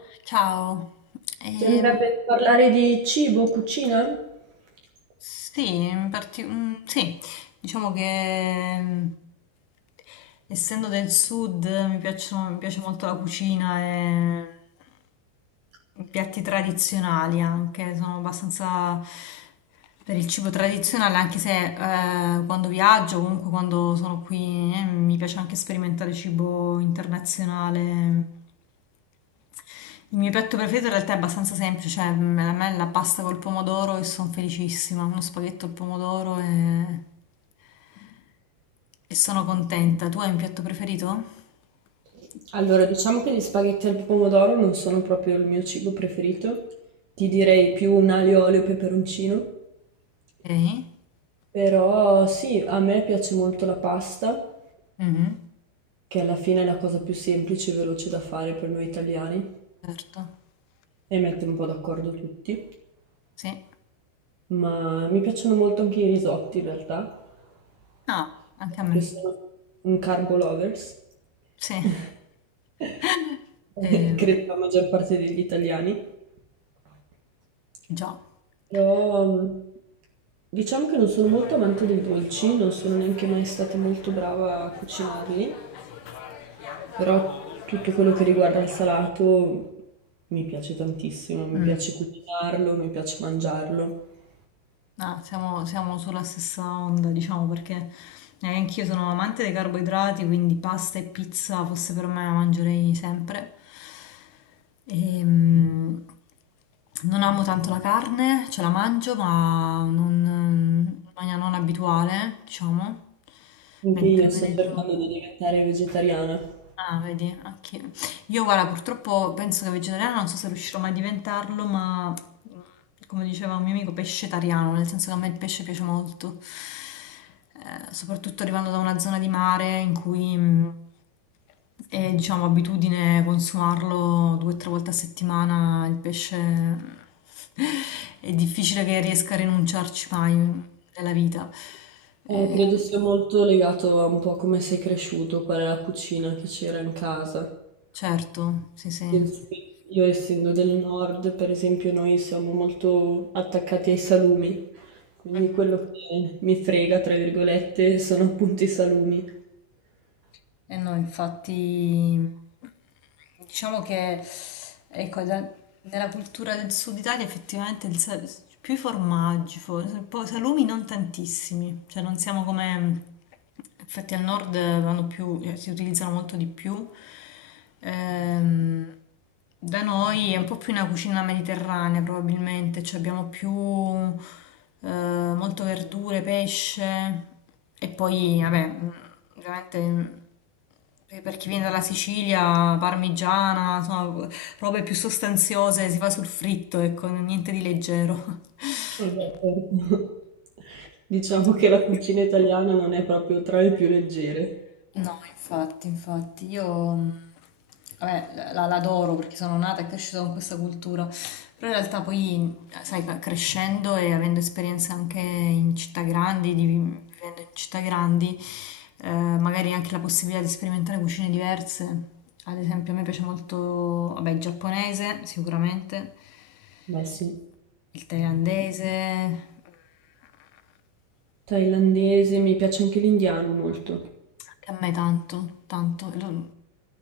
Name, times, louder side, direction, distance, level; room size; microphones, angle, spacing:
voice 1, 0.3-0.9 1.4-2.0 5.2-9.1 10.1-14.6 16.0-19.5 20.1-28.3 29.7-37.1 38.0-38.2 39.1-41.4 50.4-50.9 55.0-55.4 59.8-60.3 63.4-63.6 68.1-68.3 68.6-69.1 71.6-72.0 73.0-73.4 73.8-74.3 77.9-78.2 91.5-91.9 95.0-104.3 104.9-106.1 107.0-113.0 113.4-115.0 116.8-122.7 123.1-127.3 127.6-130.7 131.9-137.1 137.4-140.7 141.0-142.0 142.3-142.7 148.0-149.4 155.3-155.5 160.7-162.3 162.6-162.7 163.5-165.5 165.8-168.4 168.6-173.1 173.9-178.9 179.6-184.6 184.8-187.2 187.8-190.2 191.1-199.3 205.0-207.2 208.0-222.1 222.5-226.5 227.9-229.5 233.6-233.7 234.7-236.5, left 13 dB, 85° left, 3.3 m, -26 dB
voice 2, 1.6-4.2 42.5-46.6 47.2-49.4 51.5-54.4 56.1-59.5 61.1-62.1 62.5-62.6 64.5-67.1 68.8-69.3 69.8-70.9 71.8-72.1 72.8-73.0 73.8-76.0 78.7-79.6 80.5-85.5 87.0-87.3 87.7-89.6 90.3-91.9 92.3-93.9 113.8-116.5 142.3-147.5 149.1-149.3 149.9-154.8 155.2-159.3 198.9-200.0 200.6-204.5 226.9-227.3 231.5-234.0, right 5 dB, 60° right, 2.4 m, -22 dB
sound 1, 81.2-89.1, left 9 dB, 70° left, 3.1 m, -40 dB
13.5 x 10.5 x 9.9 m
omnidirectional pair, 5.4 m